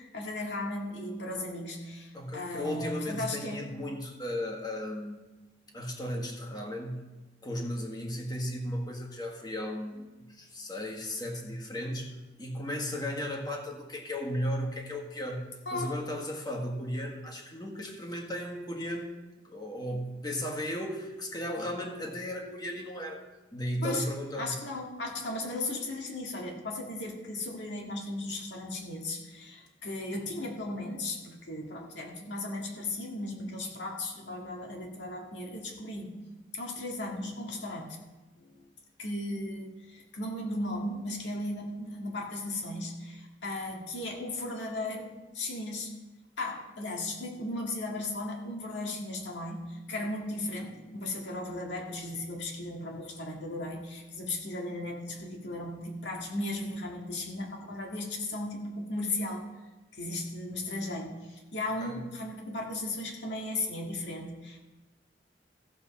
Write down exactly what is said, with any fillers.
a fazer ramen e para os amigos. Ok. Eu Ah, portanto, ultimamente acho que tenho ido é. muito a, a- a restaurantes de ramen com os meus amigos e tem sido uma coisa que já fui a uns seis, sete diferentes e começo a ganhar a pata do que é que é o melhor, o que é que é o pior. Mas agora estavas a falar do coreano, acho que nunca experimentei um coreano, ou, ou pensava eu que se calhar o ramen até era coreano e não era. Daí estar a Pois, perguntar. acho que não, acho que não, mas também não sou especialista nisso. Olha, posso é dizer que sobre a ideia que nós temos dos restaurantes chineses, que eu tinha pelo menos, porque pronto, era tudo mais ou menos parecido, mesmo aqueles pratos que eu estava a a a comer, eu descobri há uns três anos um restaurante que, que não me lembro o nome, mas que é ali na, na Parque das Nações, ah, que é um verdadeiro chinês. Ah, aliás, descobri numa visita a Barcelona um verdadeiro chinês também, que era muito diferente. Me pareceu que era o verdadeiro, mas fiz assim uma pesquisa no próprio restaurante, adorei. Fiz a pesquisa ali na net e descobri que aquilo eram tipo pratos mesmo realmente da China, ao contrário destes que são tipo o comercial que existe no estrangeiro. E há um realmente no Parque das Nações que também é assim, é diferente.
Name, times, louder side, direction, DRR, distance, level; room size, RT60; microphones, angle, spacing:
voice 1, 0.0-3.6 15.7-15.9 23.8-24.1 24.4-36.3 36.5-38.0 38.4-38.6 39.0-45.9 46.4-59.5 59.9-64.6, left 2 dB, 75° left, 0 dB, 1.9 m, -36 dB
voice 2, 2.1-5.3 5.7-7.0 7.4-19.1 19.4-23.2 23.5-24.5 61.8-62.1, equal, 25° left, 1 dB, 1.5 m, -35 dB
14.5 x 7.2 x 4.2 m, 1.2 s
head